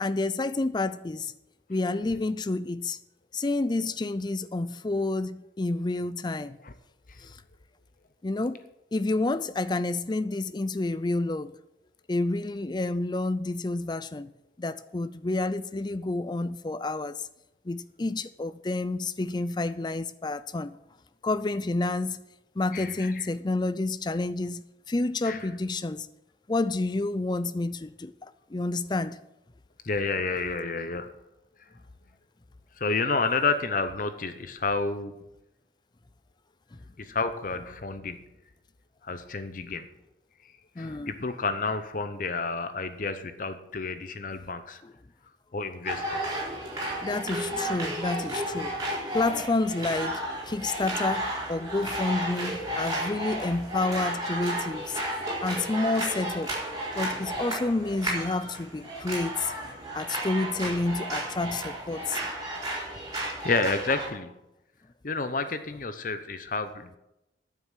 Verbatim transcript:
And the exciting part is we are living through it, seeing these changes unfold in real time. You know, if you want, I can explain this into a real log, a really um, long, detailed version that could realistically go on for hours, with each of them speaking five lines per turn, covering finance, marketing, technologies, challenges, future predictions. What do you want me to do? You understand? Yeah, yeah, yeah, yeah, yeah, yeah. So you know, another thing I've noticed is how is how crowdfunding has changed the game. People can now fund their ideas without traditional banks or investors. That is true. That is true. Platforms like Kickstarter or GoFundMe have really empowered creatives and small setup, but it also means you have to be great at storytelling to attract support. Yeah, exactly. You know, marketing yourself is hard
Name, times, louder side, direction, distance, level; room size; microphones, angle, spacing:
voice 1, 0.0-1.3 1.7-3.0 3.3-6.6 7.2-7.4 8.2-11.5 12.1-14.3 14.6-17.3 17.7-20.8 21.2-22.2 22.6-26.1 26.5-29.2 40.8-41.2 44.8-44.9 47.0-48.8 49.1-55.1 55.4-56.5 57.0-59.5 59.9-62.2, left 2 dB, 25° left, 0.4 m, -29 dB
voice 2, 22.7-23.3 25.2-25.5 29.8-31.1 32.8-35.2 37.0-38.2 39.0-39.9 40.8-44.8 45.5-46.3 63.4-64.3 65.0-67.0, left 3 dB, 45° left, 0.7 m, -30 dB
sound 1, 45.8-64.1, right 1 dB, 20° right, 4.5 m, -33 dB
9.7 x 7.4 x 7.4 m
head